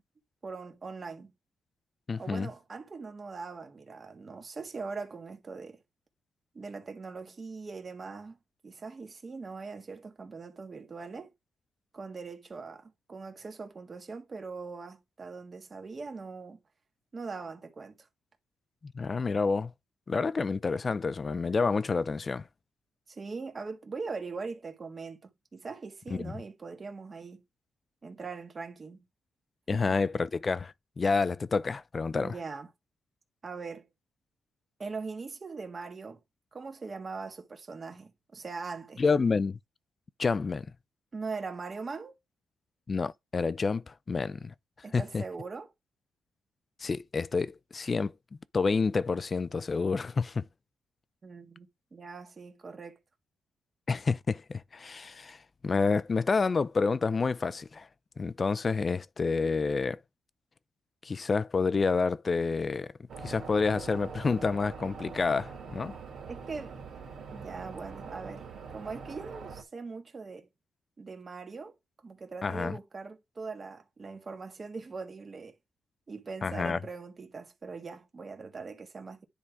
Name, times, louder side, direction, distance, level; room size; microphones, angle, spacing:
voice 1, 0.4-1.3 2.2-5.8 6.5-8.4 8.6-11.3 11.9-16.6 17.1-18.1 23.1-27.4 28.0-29.0 29.7-30.0 32.1-32.7 33.4-33.9 34.8-36.2 36.5-39.0 41.1-42.1 44.8-45.7 51.2-53.0 66.3-66.7 67.3-68.4 68.7-70.5 71.0-71.7 72.0-75.5 76.1-79.3, right 4 dB, 35° right, 1.6 m, -41 dB
voice 2, 2.1-2.5 18.8-19.7 20.1-22.4 26.2-26.3 29.7-32.4 39.0-39.6 40.2-40.7 42.9-44.5 44.9-45.2 46.8-48.1 48.5-50.4 53.9-55.4 55.6-57.9 58.2-60.0 61.0-62.9 63.2-65.9 72.4-72.8 76.4-76.8, left 4 dB, 35° left, 0.4 m, -29 dB
sound 1, 63.1-69.6, right 5 dB, 70° right, 2.5 m, -43 dB
10.0 x 3.7 x 4.7 m
cardioid pair, 100°, 0 cm